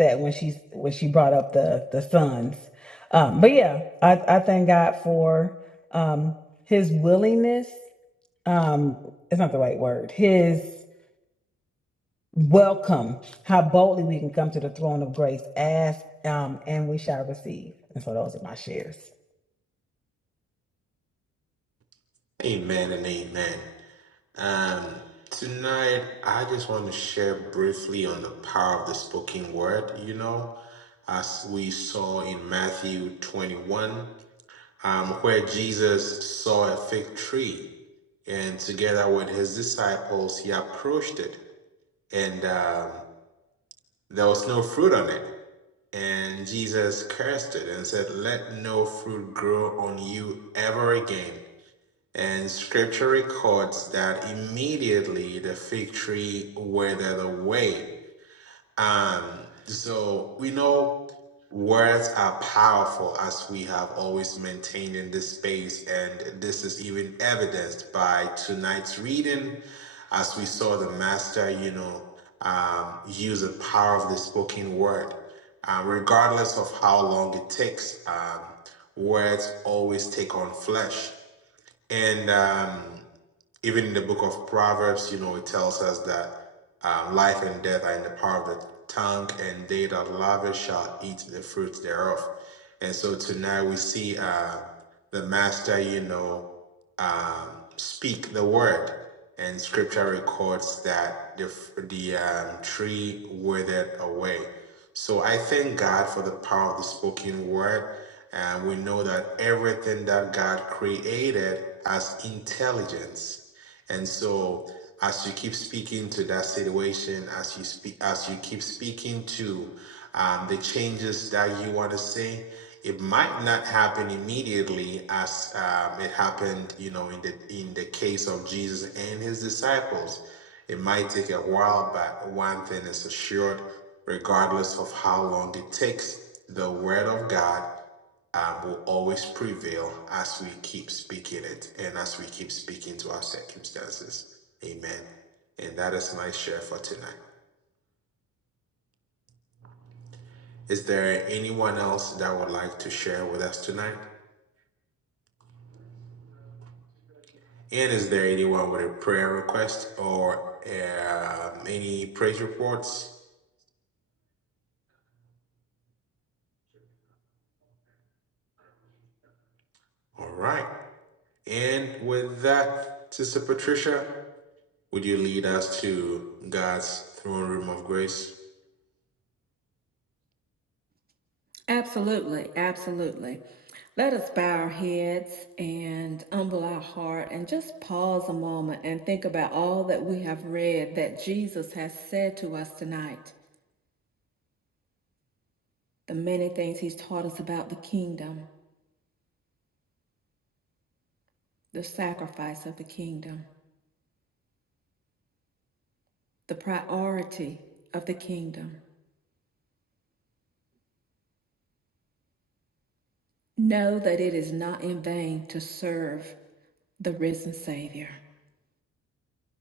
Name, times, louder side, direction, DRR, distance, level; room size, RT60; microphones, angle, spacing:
voice 1, 0.0-2.6 2.8-5.5 5.9-6.3 6.7-7.7 8.5-9.0 9.3-10.6 12.4-16.0 16.2-18.9, equal, 5° left, 9 dB, 1.2 m, -22 dB
voice 2, 22.4-23.7 24.3-25.0 25.3-34.1 34.5-37.6 38.3-41.3 42.1-43.0 44.1-45.2 45.9-51.4 52.1-57.8 58.3-60.9 61.5-72.0 72.4-75.1 75.6-81.1 81.9-83.0 83.6-86.3 86.8-88.6 88.9-94.7 95.1-96.4 97.0-98.8 99.4-104.5 104.9-114.6 115.0-133.6 134.1-136.2 136.5-137.7 138.3-144.2 144.6-145.0 145.6-147.2 150.7-154.0 157.7-163.1 170.2-170.7 171.5-172.7 173.1-174.0 174.9-178.3, right 6 dB, 50° right, 9 dB, 3.8 m, -27 dB
voice 3, 181.7-183.4 183.7-193.2 196.1-198.5 201.7-203.4 206.6-207.6 207.9-208.8 213.6-216.3 217.0-218.2, right 5 dB, 30° right, 7 dB, 2.3 m, -29 dB
28.5 x 28.5 x 7.3 m, 1.0 s
cardioid pair, 90°, 30 cm